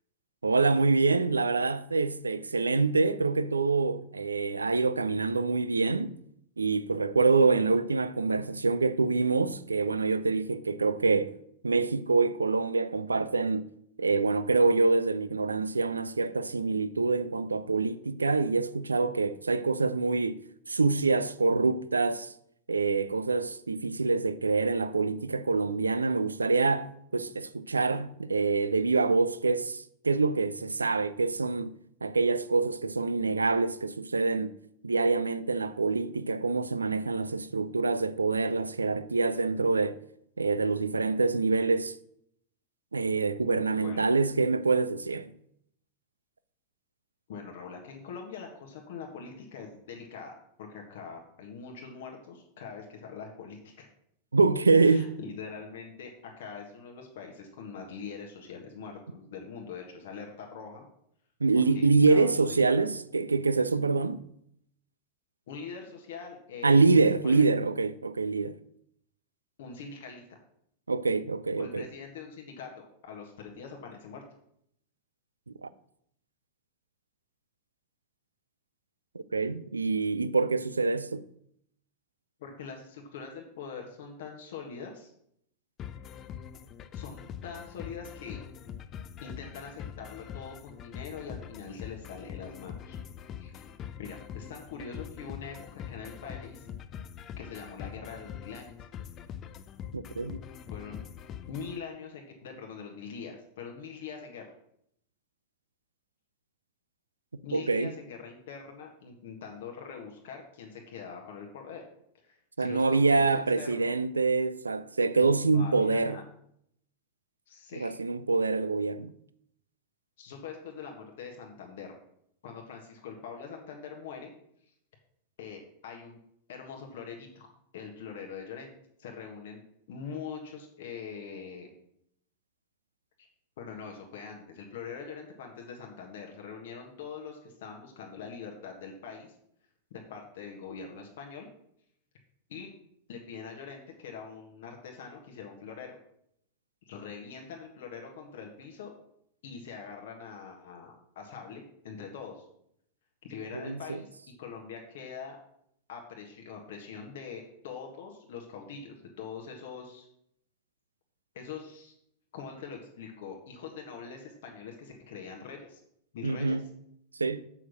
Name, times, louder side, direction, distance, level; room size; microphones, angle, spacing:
voice 1, 0.4-6.2 6.6-11.4 11.6-13.7 14.0-20.4 20.7-22.3 22.7-31.7 32.0-34.5 34.8-40.0 40.4-42.0 42.9-45.3 54.3-55.1 61.4-64.2 66.6-68.6 70.9-71.9 75.6-75.7 79.1-81.2 99.9-100.4 107.5-107.9 112.6-116.2 117.8-119.1 153.5-154.0 166.2-166.6 167.2-167.4, right 3 dB, 75° right, 0.5 m, -26 dB
voice 2, 47.3-50.3 50.6-53.9 54.8-60.9 61.7-62.8 65.5-67.5 69.6-70.2 71.5-74.2 82.4-85.1 86.9-88.4 89.2-93.0 93.4-93.5 94.0-96.6 97.4-98.7 100.7-101.0 101.5-104.4 107.4-111.8 112.2-113.9 115.2-116.2 117.5-117.9 120.2-121.9 122.4-124.3 125.4-126.2 126.5-128.7 129.0-129.6 129.9-131.7 133.2-133.3 133.6-139.3 139.9-141.5 142.5-142.7 143.1-146.0 146.8-148.9 149.4-152.4 153.2-154.1 154.4-155.4 155.9-160.1 161.3-161.9 162.3-165.8 166.1-166.6, left 6 dB, 55° left, 1.6 m, -43 dB
sound 1, 85.8-101.8, left 9 dB, 30° left, 0.6 m, -43 dB
7.7 x 6.3 x 6.2 m
figure-of-eight pair, 90°, 0 cm